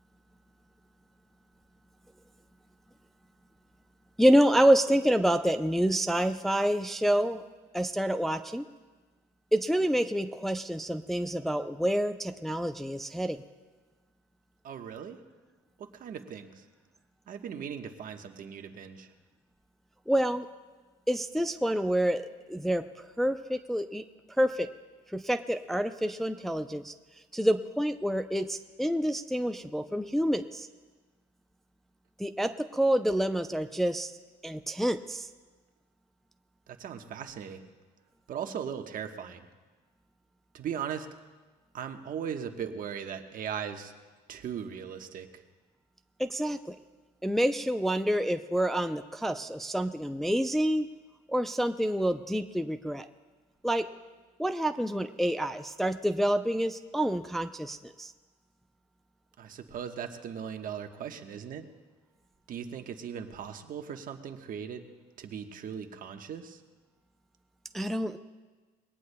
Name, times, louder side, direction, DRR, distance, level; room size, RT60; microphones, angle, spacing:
voice 1, 4.2-7.4 7.7-8.6 9.5-13.4 20.1-20.5 21.1-24.0 24.4-24.7 25.1-26.9 27.3-30.7 32.2-34.1 34.4-35.3 46.2-46.8 47.2-50.9 51.3-53.1 53.6-53.9 54.4-58.1 67.7-68.2, equal, ahead, 7 dB, 0.4 m, -27 dB
voice 2, 14.6-15.2 15.8-16.6 17.3-19.1 36.7-37.7 38.3-39.5 40.5-41.1 41.7-43.9 44.3-45.4 59.4-61.7 62.5-64.9 65.2-66.6, right 8 dB, 55° right, 6 dB, 1.2 m, -38 dB
21.5 x 18.0 x 2.2 m, 1.3 s
cardioid pair, 110°, 17 cm